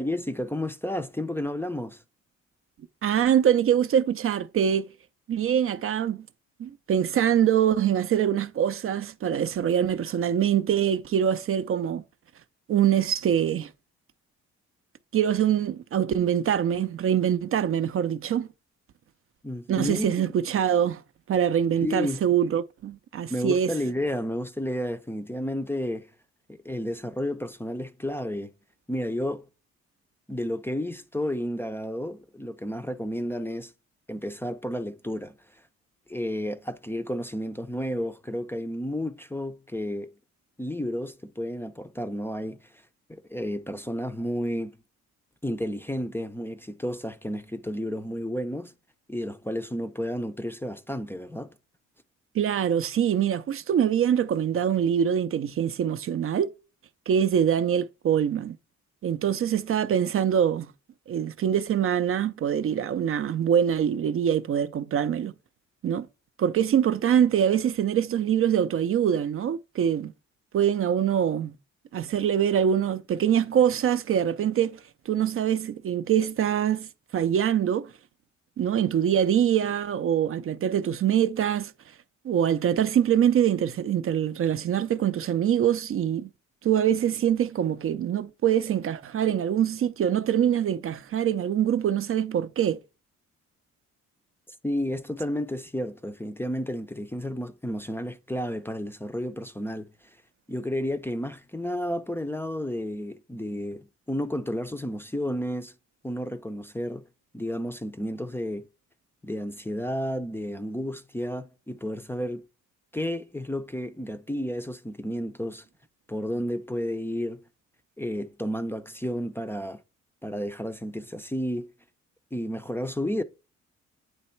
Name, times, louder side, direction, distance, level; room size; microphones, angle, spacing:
voice 1, 0.0-2.0 19.4-20.1 21.8-22.2 23.3-26.1 26.5-28.5 28.9-29.5 30.3-33.7 34.1-35.4 36.1-40.1 40.6-42.7 43.1-44.8 45.4-48.7 49.1-51.6 94.6-99.9 100.5-105.7 106.0-107.1 107.3-108.7 109.2-112.4 112.9-115.6 116.1-117.4 118.0-119.8 120.2-121.7 122.3-123.2, equal, 10° left, 0.5 m, -31 dB
voice 2, 3.0-4.9 5.3-6.2 6.6-12.0 12.7-13.7 15.1-18.5 19.7-21.0 21.3-23.7 52.3-56.5 57.1-58.6 59.0-60.7 61.1-65.3 65.8-66.1 66.4-70.1 70.5-71.5 71.9-74.8 75.1-76.9 77.1-77.9 78.6-81.7 82.2-86.3 86.6-92.8, right 9 dB, 45° right, 0.5 m, -24 dB
8.7 x 3.1 x 4.4 m
cardioid pair, 90°, 30 cm